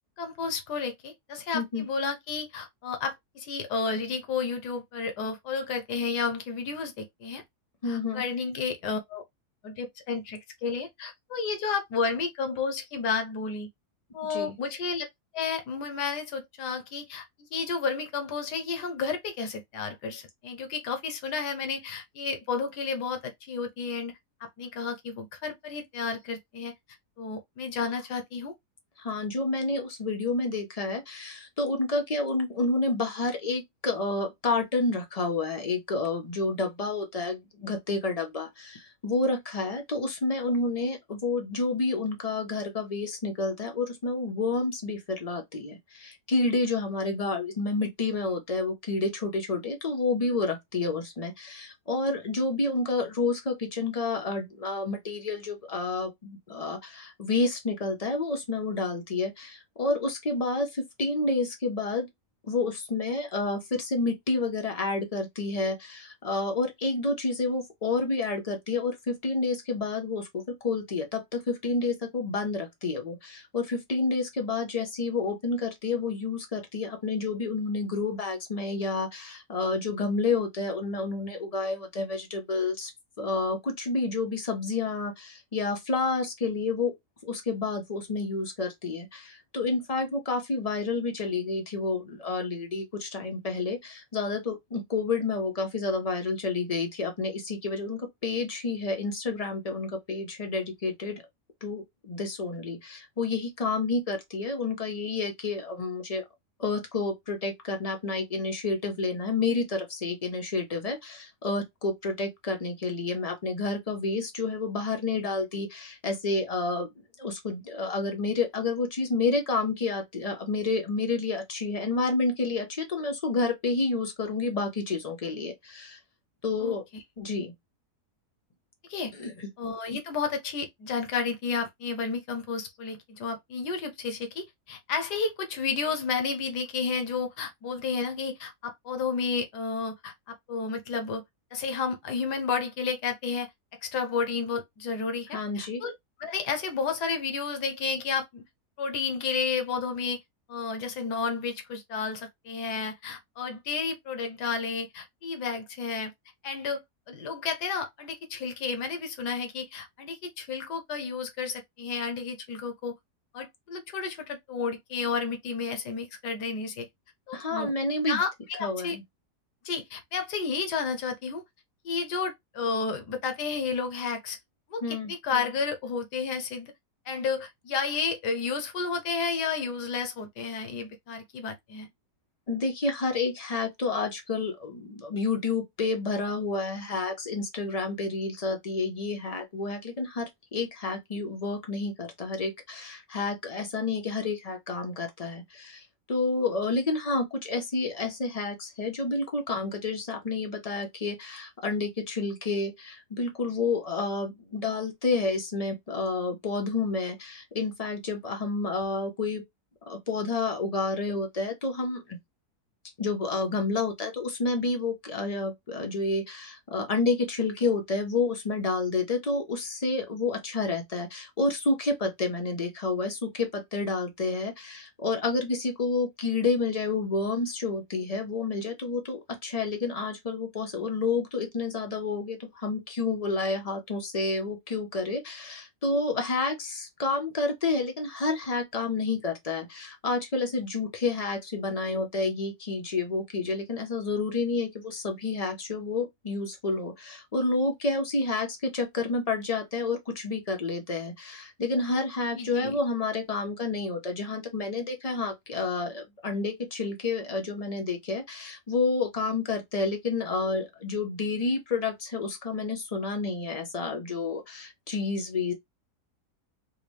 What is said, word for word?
Compost को लेके जैसे हुँ, आपने हुँ। बोला कि अ, आप किसी लेडी को यूट्यूब पर फॉलो करते हैं या उनके वीडियोस देखते हैं हुँ, हुँ। गार्डनिंग के टिप्स एंड ट्रिक्स के लिए। तो ये जो आप वर्मी कंपोस्ट की बात बोली, जी। तो मुझे लगता है मु- मैंने सोचा कि ये जो वर्मी कंपोस्ट है ये हम घर पे कैसे तैयार कर सकते हैं, क्योंकि काफ़ी सुना है मैंने ये पौधों के लिए बहुत अच्छी होती है एंड आपने कहा कि वो घर पर ही तैयार करते हैं, तो मैं जानना चाहती हूँ। हाँ, जो मैंने उस वीडियो में देखा है, तो उनका क्या उन उन्होंने बाहर एक अ, कार्टन रखा हुआ है, एक अ, जो डब्बा होता है, गत्ते का डब्बा, वो रखा है। तो उसमें उन्होंने वो जो भी उनका घर का वेस्ट निकलता है और उसमें वो वर्म्स भी फिर लाती है। कीड़े जो हमारे गा इसमें मिट्टी में होते हैं, वो कीड़े छोटे-छोटे, तो वो भी वो रखती है उसमें। और जो भी उनका रोज़ का किचन का अ अ, मटीरियल जो अ अ, वेस्ट निकलता है, वो उसमें वो डालती है। और उसके बाद फ़िफ़्टीन डेज़ के बाद वो उसमें अ, फिर से मिट्टी वग़ैरह ऐड करती है, अ, और एक दो चीज़ें वो और भी ऐड करती है, और फ़िफ़्टीन डेज़ के बाद वो उसको फिर खोलती है। तब तक फ़िफ़्टीन डेज़ तक वो बंद रखती है वो। और फ़िफ़्टीन डेज़ के बाद जैसे ही वो ओपन करती है, वो यूज़ करती है अपने जो भी उन्होंने ग्रो बैग्स में या अ, जो गमले होते हैं उनमें उन्होंने उगाए होते हैं वेजिटेबल्स, अ, कुछ भी जो भी सब्जियां या फ्लावर्स के लिए, वो उसके बाद वो उसमें यूज़ करती है। तो इनफैक्ट वो काफ़ी वायरल भी चली गई थी वो लेडी कुछ टाइम पहले। ज़्यादा तो कोविड में वो काफ़ी ज़्यादा वायरल चली गई थी अपने इसी की वजह। उनका पेज ही है इंस्टाग्राम पे, उनका पेज है डेडिकेटेड टू दिस ओनली। वो यही काम ही करती है, उनका यही है कि अ, मुझे अर्थ को प्रोटेक्ट करना है, अपना एक इनिशिएटिव लेना है, मेरी तरफ से एक इनिशिएटिव है अर्थ को प्रोटेक्ट करने के लिए। मैं अपने घर का वेस्ट जो है वो बाहर नहीं डालती ऐसे, अ, उसको अ, अगर मेरे अगर वो चीज़ मेरे काम की आती अ, मेरे मेरे लिए अच्छी है, एनवायरनमेंट के लिए अच्छी है, तो मैं उसको घर पे ही यूज़ करूँगी बाकी चीज़ों के लिए। तो ओके, जी। देखिए अ, ये तो बहुत अच्छी जानकारी दी आपने वर्मी कंपोस्ट को लेके जो आपने यूट्यूब से सीखी। ऐसे ही कुछ वीडियोस मैंने भी देखे हैं जो बोलते हैं ना कि आप पौधों में अ, आप अ, मतलब जैसे हम ह्यूमन बॉडी के लिए कहते हैं एक्स्ट्रा प्रोटीन बहुत ज़रूरी है। हाँ जी। तो मैंने ऐसे बहुत सारे वीडियोस देखे हैं कि आप प्रोटीन के लिए पौधों में अ, जैसे नॉन वेज कुछ डाल सकते हैं और डेयरी प्रोडक्ट डालें, टी बैग्स हैं एंड लोग कहते हैं ना अंडे के छिलके, मैंने भी सुना है कि अंडे के छिलकों का यूज कर सकते हैं। अंडे के छिलकों को और मतलब छोटा छोटा तोड़ के और मिट्टी में ऐसे मिक्स कर देने से तो हाँ, वो- मैंने भी यहाँ मैं देखा हुआ आपसे है। जी, मैं आपसे यही जानना चाहती हूँ कि ये जो अ, बताते हैं ये लोग हैक्स, वो हुँ। कितने कारगर होते हैं सिद्ध एंड या ये यूजफुल होते हैं या यूजलेस होते हैं, ये बेकार की बातें हैं। देखिए, हर एक हैक तो आजकल अ, यूट्यूब पे भरा हुआ है हैक्स, इंस्टाग्राम पे रील्स आती है, ये हैक, वो हैक, लेकिन हर एक हैक यू वर्क नहीं करता। हर एक हैक ऐसा नहीं है कि हर एक हैक काम करता है। तो अ, लेकिन हाँ, कुछ ऐसी ऐसे हैक्स हैं जो बिल्कुल काम करते हैं। जैसे आपने ये बताया कि अंडे के छिलके, बिल्कुल वो अ, डालते हैं इसमें अ, पौधों में। इनफैक्ट जब हम अ, कोई अ, पौधा उगा रहे होते हैं, तो हम जो अ, गमला होता है, तो उसमें भी वो क अ अ, जो ये अ, अंडे के छिलके होते हैं, वो उसमें डाल देते हैं, तो उससे वो अच्छा रहता है। और सूखे पत्ते मैंने देखा हुआ है, सूखे पत्ते डालते हैं। और अगर किसी को वो कीड़े मिल जाए, वो वर्म्स जो होती है, वो मिल जाए, तो वो तो अच्छा है। लेकिन आजकल वो पॉसि और लोग तो इतने ज़्यादा वो हो गए, तो हम क्यों वो लाएँ हाथों से, वो क्यों करें? तो हैक्स काम करते हैं, लेकिन हर हैक काम नहीं करता है। आजकल ऐसे झूठे हैक्स भी बनाए होते हैं, ये कीजिए, वो कीजिए, लेकिन ऐसा ज़रूरी नहीं है कि वो सभी हैक्स जो वो यूज़फुल हो। और लोग क्या है, उसी हैक्स के चक्कर में पड़ जाते हैं और कुछ भी कर लेते हैं। लेकिन हर हैक जी जो है जी। वो हमारे काम का नहीं होता। जहाँ तक मैंने देखा है, हाँ, क अ, अंडे के छिलके अ, जो मैंने देखे हैं, वो काम करते हैं, लेकिन अ, जो डेयरी प्रोडक्ट्स है उसका मैंने सुना नहीं है ऐसा जो चीज़-वीज़।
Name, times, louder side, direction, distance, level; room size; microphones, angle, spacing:
voice 1, 0.2-7.4 7.8-9.2 9.6-13.7 14.1-15.1 15.3-17.2 17.5-24.1 24.4-26.7 27.2-28.5 126.6-126.7 128.9-129.1 129.6-140.1 140.5-141.2 141.5-143.5 143.8-145.9 146.2-148.4 148.8-150.2 150.5-156.1 156.4-156.8 157.1-162.9 163.3-166.9 167.3-167.7 168.1-169.0 169.6-171.4 171.8-174.4 174.7-176.7 177.1-181.9 252.3-252.8, left 5 dB, 85° left, 1.5 m, -31 dB
voice 2, 1.5-1.9 7.8-8.2 14.3-14.6 29.0-62.1 62.5-82.9 83.2-86.9 87.2-101.2 101.6-106.2 106.6-116.9 117.2-126.0 126.4-126.8 127.2-127.5 129.1-129.5 145.3-145.8 167.3-168.2 168.6-169.0 174.8-175.1 182.5-209.4 209.9-212.2 213.0-265.5, left 3 dB, 60° left, 0.4 m, -29 dB
4.7 x 2.1 x 3.3 m
omnidirectional pair, 1.7 m